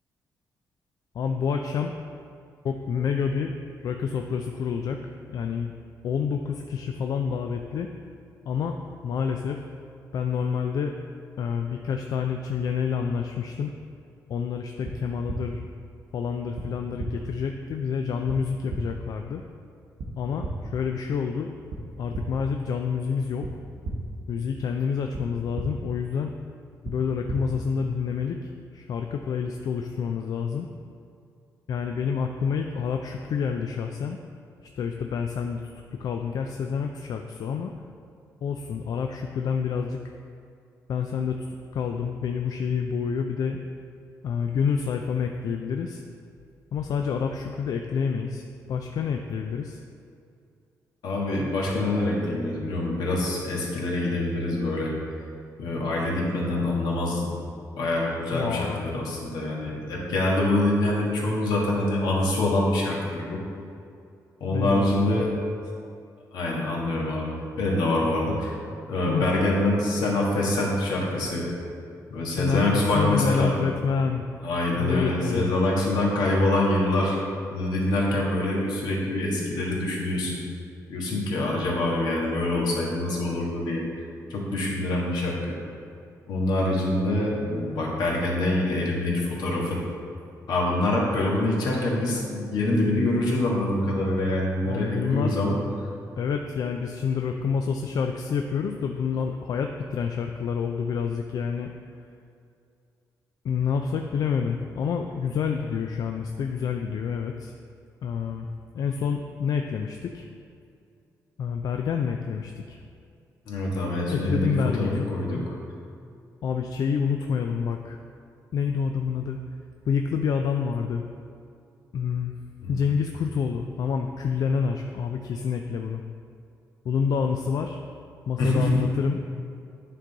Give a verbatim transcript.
Ama bu akşam çok mega bir rakı sofrası kurulacak. Yani on dokuz kişi falan davetli. Ama maalesef ben normalde e, birkaç tane çingeneyle anlaşmıştım. Onlar işte kemanıdır, falandır filandır getirecekti. Bize canlı müzik yapacaklardı. Ama şöyle bir şey oldu. Artık maalesef canlı müziğimiz yok. Müziği kendimiz açmamız lazım. O yüzden böyle rakı masasında dinlemelik şarkı playlisti oluşturmamız lazım. Yani benim aklıma ilk Arap Şükrü geldi şahsen. İşte işte ben senden tutuklu kaldım. Gerçi Sezen Aksu şarkısı o ama olsun. Arap Şükrü'den birazcık ben sende tutuklu kaldım. Beni bu şehir boğuyor. Bir de e, gönül sayfamı ekleyebiliriz. Ama sadece Arap Şükrü de ekleyemeyiz. Başka ne ekleyebiliriz? Abi başka neler ekleyebiliriz biliyorum. Biraz eskilere gidebiliriz böyle. Ee, aile dinmeden anlamaz. Bayağı güzel bir Aa, şarkıdır aslında yani. Hep genelde bunu dinleyen çoğu zaten hani anısı olan bir şarkıdır bu. Onun benim de var. haricinde aynen anlıyorum abi. Benim de var bu arada. Ee, Bergen'in Sen Affetsen şarkısı. Böyle Sen Sezen Aksu bak affetsen ben mesela. affetmem. Aynen öyle. Evet, evet. Sezen Aksu'dan kaybolan yıllar dinlerken böyle sürekli bir eskileri düşünüyorsun. Diyorsun ki acaba yani böyle olsaydı nasıl olurdu diye. Çok düşündüren bir şarkı. Onun haricinde bak Bergen'de yine elimdeki fotoğrafın. Abi bunlar hep böyle bunu içerken biz yeni dibini göreceğiz anladığım kadarıyla yani bunları Abi bunlar, yapıyoruz ama evet, yani biz şimdi rakı masası şarkısı yapıyoruz da bunlar hayat bitiren şarkılar oldu birazcık yani. Ne yapsak bilemedim. Ama güzel gidiyor şu an liste. Güzel gidiyor, evet. Ee, en son ne eklemiştik? Ee, Bergen mi eklemiştik? evet abi en son Ekledim elindeki fotoğrafı Bergen'i. koyduk. Abi şeyi unutmayalım bak. Neydi o adamın adı? Bıyıklı bir adam vardı. Hmm, Cengiz Kurtoğlu. Tamam, küllenen aşk. Abi kesin ekle bunu. Bunun da anısı var. Masada anlatırım.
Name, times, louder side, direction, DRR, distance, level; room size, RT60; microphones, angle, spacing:
voice 1, 1.1-1.9 2.6-3.5 3.8-5.0 5.3-5.7 6.0-7.9 8.5-8.8 9.0-9.7 10.1-10.9 11.4-13.7 14.3-15.6 16.1-19.4 20.2-21.5 22.0-23.5 24.3-26.3 26.8-30.7 31.7-34.2 34.8-35.6 35.9-37.7 38.4-40.0 40.9-41.5 41.7-43.6 44.2-46.0 46.7-48.4 48.7-49.8 58.3-58.9 64.5-65.2 69.0-69.5 72.4-74.3 74.7-75.6 94.6-95.4 96.2-101.7 103.4-107.5 108.0-110.3 111.4-112.8 114.1-115.1 116.4-118.0 118.5-119.4 119.9-121.0 121.9-122.4 122.7-126.0 126.8-127.8 128.3-129.2, left 6 dB, 65° left, 4 dB, 0.4 m, -28 dB
sound 1, 14.8-14.9 15.3-15.4 16.6-16.7 17.0-17.1 18.3-18.4 18.7-18.8 20.0-20.1 20.4-20.5 21.7-21.8 22.1-22.2 23.4-23.5 23.8-23.9 25.1-25.2 25.6-25.7 26.8-26.9 27.3-27.4, right 3 dB, 65° right, 1.0 m, -33 dB
voice 2, 51.0-54.9 55.6-57.3 57.7-63.4 64.4-65.3 66.3-67.3 67.6-68.5 68.9-71.5 72.1-73.6 74.4-77.2 77.5-80.4 80.9-84.0 84.3-85.6 86.3-89.8 90.5-95.6 113.5-115.4 122.6-122.8 128.4-128.8, left 1 dB, 80° left, -3 dB, 1.5 m, -25 dB
9.1 x 3.8 x 3.9 m, 2.5 s
cardioid pair, 95°, 7 cm